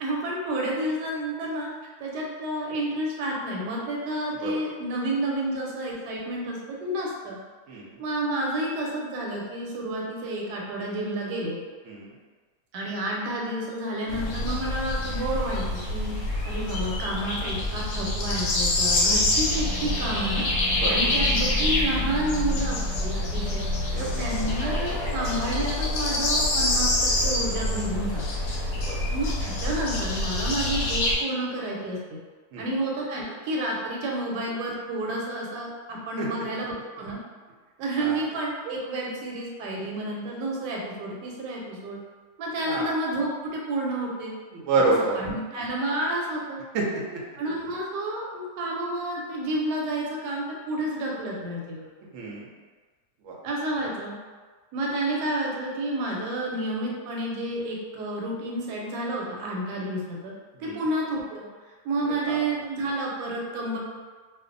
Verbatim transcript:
आपण थोड्या दिवसानंतर ना त्याच्यात अ, इंटरेस्ट राहत नाही. मग त्याचं ते बरोबर. नवीन-नवीन जसं एक्साइटमेंट असतं ते नसतं. हं, मग माझंही तसंच झालं, की सुरुवातीचा एक आठवडा जिमला गेले हं. आणि आठ ते दहा दिवस झाल्यानंतर मग मला असं बोर व्हायचं, की अरे बाबा कामाचा इतका थकवा असायचा. घरचीच इतकी कामं ना आणि बरोबर. त्यात दोन लहान मुलं रात्रीचे. तर त्यांना सांभाळण्यातच माझं पन्नास टक्के ऊर्जा निघून जाते. मग त्याच्यानंतर मला माझी झोप पूर्ण करायची असते आणि हं. होतं काय ना, की रात्रीच्या मोबाईलवर थोडंसं असं आपण बघायला बघतो ना, तर हां, मी पण एक वेब सीरीज पाहिली, मग नंतर दुसरा एपिसोड, तिसरा एपिसोड. मग हां. त्यानंतर मग झोप कुठे पूर्ण होते. मग बरोबर. सकाळी उठायला मग आळस होतो. म्हणून मग तो कामं मग ते जिमला जायचं काम ते पुढेच ढकलत राहायचे मी. हं. वाह! असं व्हायचं. मग त्याने काय व्हायचं, की माझं नियमितपणे जे एक अ, रूटीन सेट झालं होतं आठ ते दहा दिवसाचं, ते हं. पुन्हा तुटलं. मग अरे माझे बापरे! झालं परत कंबर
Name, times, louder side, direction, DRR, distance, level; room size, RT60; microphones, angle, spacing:
voice 1, 0.0-1.7 2.0-7.4 8.0-11.6 12.7-20.4 20.9-23.6 24.0-28.2 29.1-32.2 32.6-37.2 37.8-42.0 42.4-44.3 44.8-44.9 45.2-46.6 47.4-51.9 53.4-54.2 54.7-60.3 60.6-61.4 61.8-63.8, right 1 dB, 85° right, -2 dB, 1.2 m, -30 dB
voice 2, 7.7-8.0 11.9-12.1 20.8-21.0 23.9-24.3 28.7-29.0 32.5-32.8 36.2-36.4 38.0-38.2 42.6-42.9 44.5-45.2 46.7-47.2 52.1-52.5 53.2-53.4 60.6-60.8 62.0-62.4, right 3 dB, 70° right, -3 dB, 0.8 m, -28 dB
sound 1, 14.1-31.2, left 1 dB, 65° left, 0.8 m, -26 dB
2.5 x 2.3 x 2.5 m, 1.4 s
omnidirectional pair, 1.7 m